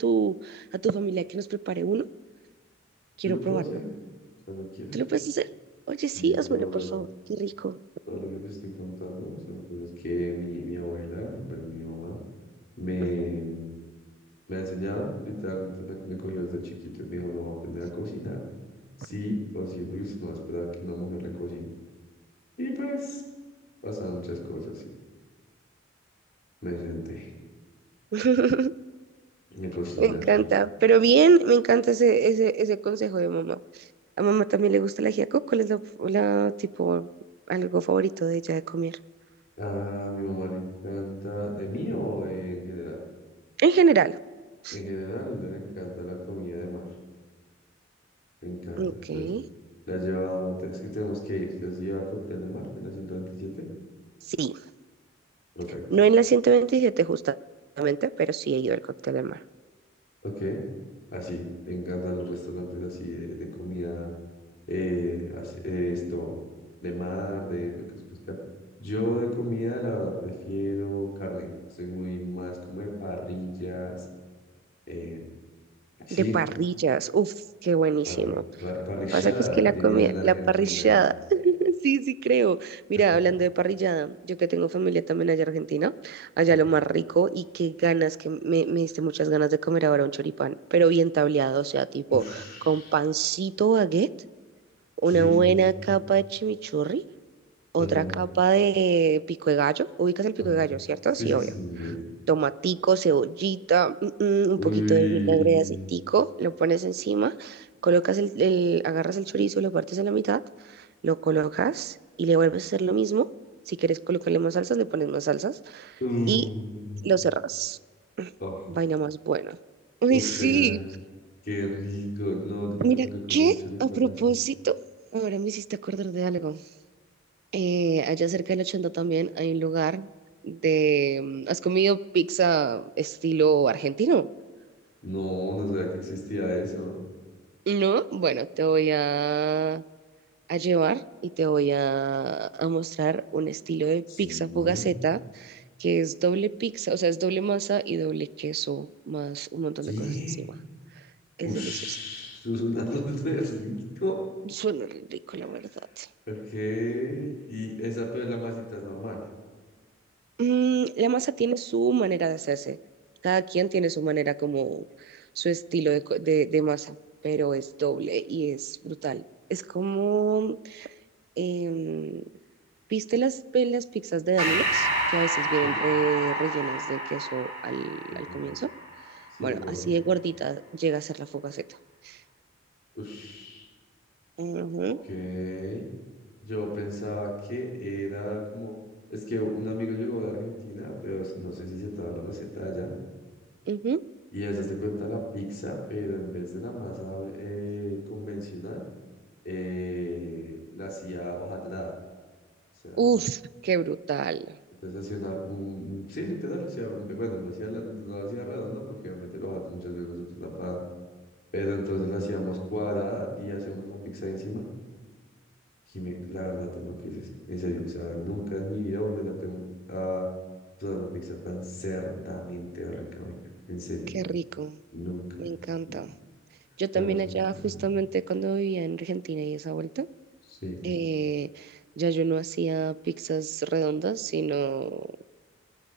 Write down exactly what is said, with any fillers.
tu, a tu familia que nos prepare uno. Quiero ¿Lo probarlo. ¿Tú lo puedes hacer? Oye, sí, hazmelo, por favor. Qué rico. Todo lo que te estoy contando, o sea, pues es que mi, mi abuela, bueno, mi mamá, me, me ha enseñado, literalmente me, me cogió desde chiquito y me dijo, no, vamos a aprender a cocinar. Sí o sí, porque usted no va a esperar que una mujer le cocine. Y pues, pasaron muchas cosas y me senté. Me costó. Me encanta, pero bien, me encanta ese, ese, ese consejo de mamá. ¿A mamá también le gusta el ajiaco? ¿Cuál es la, la, tipo, algo favorito de ella de comer? A mi mamá le encanta, ¿de mí o en general? En general. En general, le encanta la comida de mar. Me encanta. Ok. Entonces, la llevamos, es que tenemos que ir. ¿Ya se lleva a Cóctel de Mar en la ciento veintisiete? Sí. Ok. No en la ciento veintisiete justamente, pero sí he ido al Cóctel del Mar. Ok. Así, me encantan los restaurantes así de, de comida, eh, así- eh, esto, de mar, de lo que es pescar. Yo de comida, la verdad, prefiero carne. Soy muy más como de parrillas. eh, De sí, parrillas, uf, qué buenísimo. parri- la Pasa que es que parrillada la tiene comida, la la Argentina. parrillada, sí, sí creo. Mira, hablando de parrillada, yo que tengo familia también allá en Argentina, allá lo más rico y qué ganas, que me, me diste muchas ganas de comer ahora un choripán, pero bien tableado, o sea, tipo con Uf, pancito baguette, una buena sí. capa de chimichurri, otra Ajá. capa de pico de gallo, ubicas el pico de gallo, ¿cierto? Sí, Sí, sí, obvio. sí, sí. Tomatico, cebollita, mm, mm, un poquito de vinagre de Uy, aceitico, lo pones encima, colocas el, el- agarras el chorizo, lo partes a la mitad, lo colocas y le vuelves a hacer lo mismo. Si quieres colocarle más salsas, le pones más salsas y lo uh, cerras. oh, Vaina más buena. ¡Ay, o sí! sea, qué rico. No, yo Mira, nunca comí un ¿qué? A choripán así. propósito, ahora me hiciste acordar de algo. Eh, allá cerca del ochenta también hay un lugar de... mm, ¿Has comido pizza estilo argentino? No, no sabía que existía eso. No, bueno, te voy a, a llevar y te voy a, a mostrar un estilo de pizza Sí, fugaceta que es doble pizza, o sea, es doble masa y doble queso, más un montón de cosas ¿qué? encima. Es delicioso. Ush, eso suena re rico. Suena re rico, la verdad. Ok, y esa pues la masita es normal. Mm, la masa tiene su manera de hacerse. Cada quien tiene su manera como su estilo de, co- de- de masa, pero es doble y es brutal. Es como, em, ¿viste las, las pizzas de Domino's? Que a veces vienen Sí, re- rellenas de queso al, al ujú, comienzo. sí, Bueno, así de obvio. gordita llega a ser la focaceta. Ush, Ujú. ok. Yo pensaba que era como. Es que un amigo llegó de Argentina, pero no sé si se trata la receta de allá. Ujú. Y ella se cuenta la pizza, pero en vez de la masa eh, convencional, eh, la hacía hojaldrada. O sea, Uf, qué brutal. entonces hacía una, un, un- sí, literal, hacía, un- bueno, no hacía, la- no la hacía redonda porque obviamente lo hojaldre muchas veces nosotros la pan, pero entonces la hacíamos cuadrada y hacíamos la pizza encima. Y me, la verdad tengo que decir, en serio, o sea, nunca en mi vida volveré a, pregun- a probar una pizza tan cerdamente rica, marica. En serio, Qué rico. nunca. Me encanta. Yo también allá, Cerdamente rica. justamente cuando vivía en Argentina y esa vuelta, Sí. eh, ya yo no hacía pizzas redondas, sino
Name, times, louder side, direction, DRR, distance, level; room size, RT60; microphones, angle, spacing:
voice 1, 0.0-2.1 3.2-3.6 4.9-5.5 5.9-7.8 13.2-13.3 28.1-28.7 30.0-33.6 34.2-37.1 37.5-39.0 43.6-44.2 44.6-44.8 48.8-49.4 54.3-54.6 55.9-57.4 57.8-59.4 76.1-77.3 77.6-78.4 79.1-79.3 79.6-94.1 95.0-97.0 97.7-101.5 102.3-104.6 104.9-105.6 105.9-110.4 111.0-113.3 113.7-115.9 116.3-116.4 117.0-117.8 118.2-118.3 118.8-119.6 120.0-120.8 122.8-123.5 123.8-124.8 125.1-126.6 127.5-130.1 130.4-134.3 137.7-139.8 140.5-150.1 151.4-151.7 154.6-155.7 156.0-156.1 160.4-162.8 163.2-164.8 165.4-166.9 167.2-169.2 169.5-170.9 171.4-172.2 172.9-173.8 174.1-178.7 179.4-181.6 182.1-182.2 184.4-185.0 193.7-194.0 203.0-204.6 224.1-224.8 225.4-226.1 226.8-230.1 230.8-231.7 232.0-235.1, right 6 dB, 55° right, 19 dB, 0.3 m, -24 dB
voice 2, 3.2-3.9 4.5-5.0 6.0-6.9 8.0-12.2 12.8-13.7 14.5-18.4 19.0-21.7 22.6-23.2 23.8-24.8 26.6-27.3 29.5-30.2 39.6-43.0 44.7-46.8 48.4-49.3 49.9-53.7 55.5-55.8 60.2-60.6 61.1-64.1 64.7-66.3 66.8-67.8 68.3-68.4 68.8-71.5 71.8-74.0 74.9-75.2 76.1-76.4 78.0-78.3 78.6-81.1 92.1-92.9 95.1-95.7 97.8-98.1 100.4-100.6 101.2-102.0 104.5-105.8 116.0-117.1 118.4-118.6 120.1-120.8 121.4-124.1 135.0-137.0 144.1-144.9 149.8-150.4 151.4-154.2 155.4-155.6 156.3-159.2 175.6-175.8 178.1-178.6 179.4-179.9 182.9-183.7 185.0-185.8 186.4-188.7 189.1-192.9 194.3-198.8 199.4-201.9 202.8-203.1 204.8-210.8 211.5-214.6 215.9-220.3 220.8-223.3 223.7-224.1 224.9-225.5 225.9-226.0 226.9-227.2 227.5-227.8 230.6-230.8, equal, 50° left, 0 dB, 3.3 m, -33 dB
Breathing, 174.4-179.3, right 1 dB, 35° right, 5.9 m, -29 dB
20.5 x 9.8 x 5.4 m, 1.4 s
head